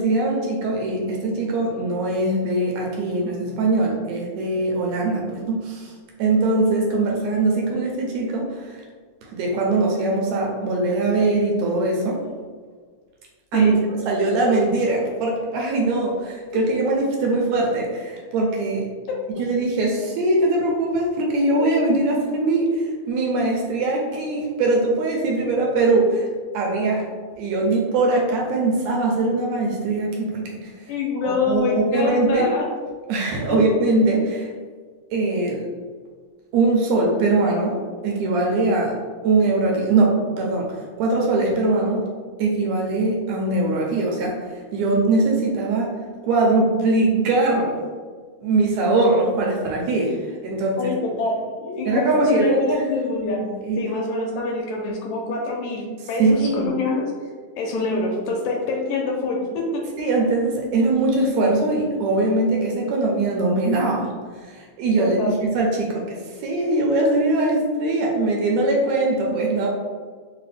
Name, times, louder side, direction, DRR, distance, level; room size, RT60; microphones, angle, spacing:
voice 1, 0.0-5.9 6.2-8.8 9.3-12.2 13.5-13.7 14.1-18.9 19.4-26.3 26.5-27.1 27.4-30.7 31.2-32.5 33.1-34.5 35.1-35.7 36.5-38.9 39.2-42.0 42.4-44.4 44.7-46.0 46.2-47.8 48.4-50.9 51.9-52.8 53.6-53.8 56.2-56.7 60.0-64.1 64.5-69.7, right 2 dB, 80° right, -1 dB, 1.8 m, -21 dB
voice 2, 13.5-13.8 19.1-19.4 30.9-32.7 33.5-33.6 50.8-57.1 57.6-59.8 65.0-65.4, left 3 dB, 80° left, -1 dB, 1.8 m, -26 dB
4.7 x 2.1 x 3.3 m, 1.5 s
omnidirectional pair, 3.4 m